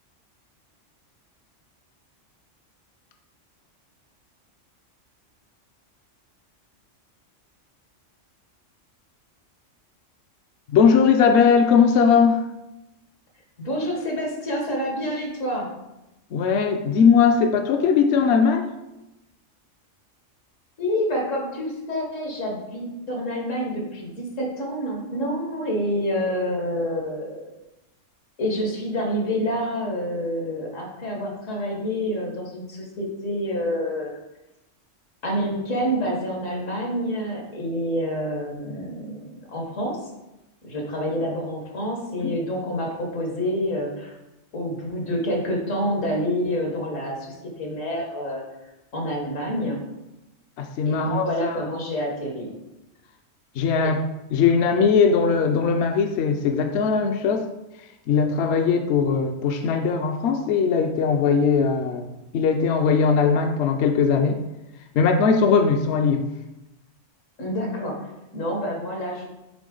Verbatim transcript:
Bonjour Isabelle, comment ça va? Bonjour Sébastien, ça va bien et toi? Ouais, dis-moi, c'est pas toi qui habitais en Allemagne? Oui, bah comme tu le sais, j'habite en Allemagne depuis dix-sept ans maintenant et, euh, et je suis arrivée là euh, après avoir travaillé euh, dans une société euh, américaine basée en Allemagne et euh, en France. Je travaillais d'abord en France et donc on m'a proposé euh, au bout de quelques temps d'aller euh, dans la société mère euh, en Allemagne. Ah, c'est Et donc marrant voilà ça. comment j'ai atterri. J'ai un, j'ai une amie dont le, dont le mari, c'est c'est exactement la même chose. Il a travaillé pour, euh, pour Schneider en France et il a été envoyé, euh, il a été envoyé en Allemagne pendant quelques années. Mais maintenant, ils sont revenus, ils sont à Lyon. D'accord. Non, ben moi là,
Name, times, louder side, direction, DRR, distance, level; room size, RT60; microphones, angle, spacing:
voice 1, 10.7-12.4 16.3-18.7 42.2-42.3 50.6-51.6 53.6-54.0 54.3-57.5 58.1-64.4 64.9-66.2, left 6 dB, 65° left, 5 dB, 0.8 m, -19 dB
voice 2, 13.6-15.7 20.8-27.5 28.4-34.2 35.2-40.0 40.6-44.1 44.5-48.4 48.9-49.8 50.8-52.5 67.4-68.0 68.3-69.3, equal, 80° left, 0 dB, 1.8 m, -27 dB
7.2 x 3.5 x 3.8 m, 0.95 s
omnidirectional pair, 1.3 m